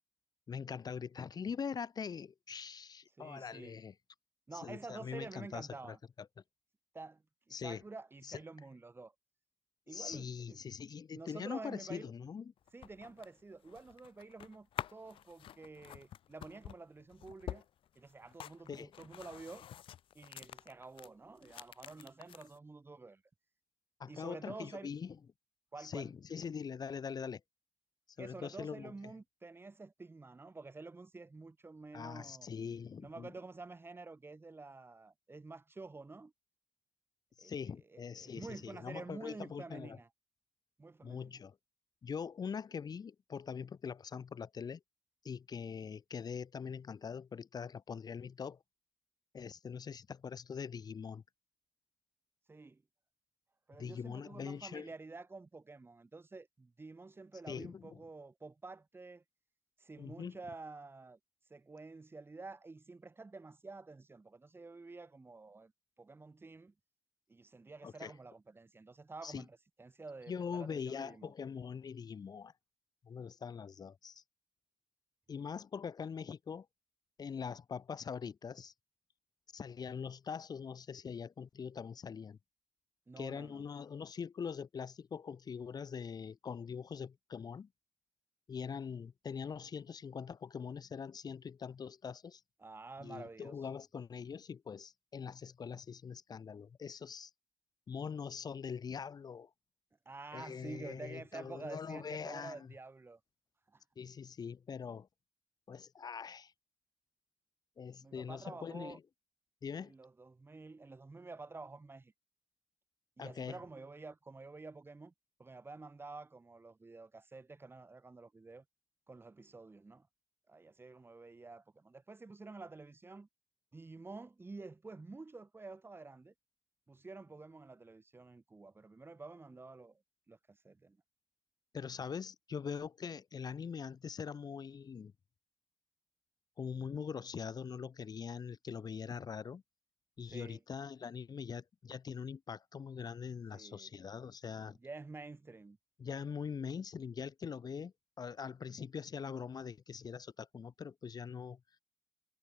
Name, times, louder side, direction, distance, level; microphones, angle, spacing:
voice 1, 0.5-3.9 4.5-6.3 7.5-7.8 8.2-8.4 9.9-12.5 18.7-18.9 24.0-25.2 25.8-27.4 28.2-29.1 31.9-33.3 37.4-40.0 41.0-41.6 42.0-44.8 45.2-48.6 49.3-51.2 53.8-54.9 57.5-58.0 60.0-60.4 67.8-68.1 69.2-69.4 70.3-72.5 73.0-74.2 75.3-76.7 77.2-78.7 79.5-82.4 83.2-87.7 88.5-92.4 93.0-97.3 97.9-99.5 100.3-102.7 104.0-105.1 105.7-106.5 107.8-109.0 109.6-109.9 113.2-113.6 131.7-135.1 136.6-139.6 140.2-144.8 146.0-151.6, left 6 dB, 50° left, 1.2 m, -43 dB
voice 2, 3.2-3.8 4.5-6.0 6.9-7.2 7.5-9.1 9.9-10.6 11.1-12.1 12.7-17.6 17.9-19.6 20.1-23.2 24.1-24.9 25.7-26.1 28.2-32.5 33.0-36.3 37.4-37.5 37.9-40.1 40.8-41.4 52.5-52.8 53.7-59.2 59.8-61.2 61.5-65.7 66.0-66.7 67.3-69.5 69.8-71.3 83.1-83.6 92.6-93.5 100.0-103.2 103.7-103.8 108.0-109.0 109.8-112.1 113.2-115.1 115.4-118.6 119.1-120.1 120.5-123.3 123.7-126.3 126.9-130.0 130.3-131.0 140.3-140.6 143.5-143.9 144.8-145.8, right 3 dB, 25° right, 3.2 m, -49 dB
sound 1, 12.6-21.1 21.4-22.6, left 11 dB, 80° left, 1.6 m, -48 dB
cardioid pair, 85°, 9 cm